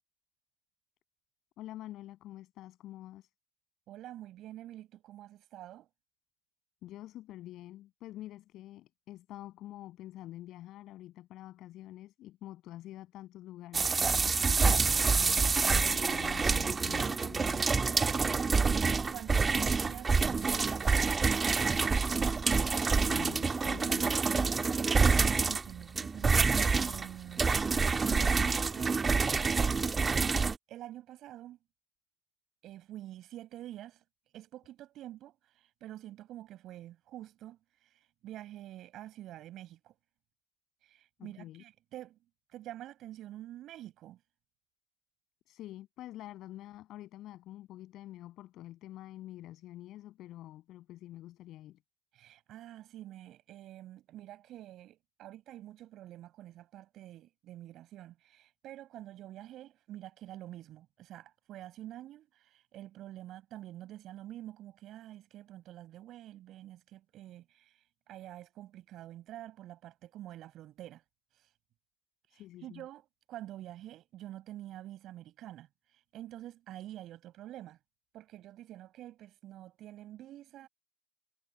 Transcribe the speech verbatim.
Hola Manuela, ¿cómo estás? ¿Cómo vas? Hola, muy bien, Emily, ¿tú cómo has estado? Yo súper bien. Pues mira, es que he estado como pensando en viajar ahorita para vacaciones y como tú has ido a tantos lugares, ¿Y cuántos días irías? El año pasado eh, fui siete días, es poquito tiempo, pero siento como que fue justo. Viajé a Ciudad de México. ok. Mira que te, te llama la atención un México. Sí, pues la verdad me da- ahorita me da como un poquito de miedo por todo el tema de inmigración y eso, pero, pero pues sí me gustaría ir. Ah, sí, me, em, mira que ahorita hay mucho problema con esa parte de, de migración, pero cuando yo viajé, mira que era lo mismo, o sea, fue hace un año, el problema también nos decían lo mismo, como que, ah, es que de pronto las devuelven, es que eh, allá es complicado entrar por la parte como de la frontera. Sí, sí, Y sí. yo, cuando viajé, yo no tenía visa americana, entonces ahí hay otro problema, porque ellos dicen, ok, pues no tienen visa.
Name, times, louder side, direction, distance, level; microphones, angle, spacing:
voice 1, 1.6-3.3 6.8-17.7 22.9-24.4 41.2-41.6 45.5-51.8 72.3-72.8, left 14 dB, 65° left, 7.0 m, -47 dB
voice 2, 3.9-5.9 18.0-21.4 24.8-29.6 30.7-31.6 32.6-34.0 34.3-39.9 40.8-42.2 42.5-44.2 52.1-71.0 71.3-71.5 72.3-77.8 78.1-80.7, right 13 dB, 65° right, 6.8 m, -48 dB
water faucet is coughing, 13.7-30.6, right 4 dB, 30° right, 2.0 m, -27 dB
hypercardioid pair, 65°, 0 cm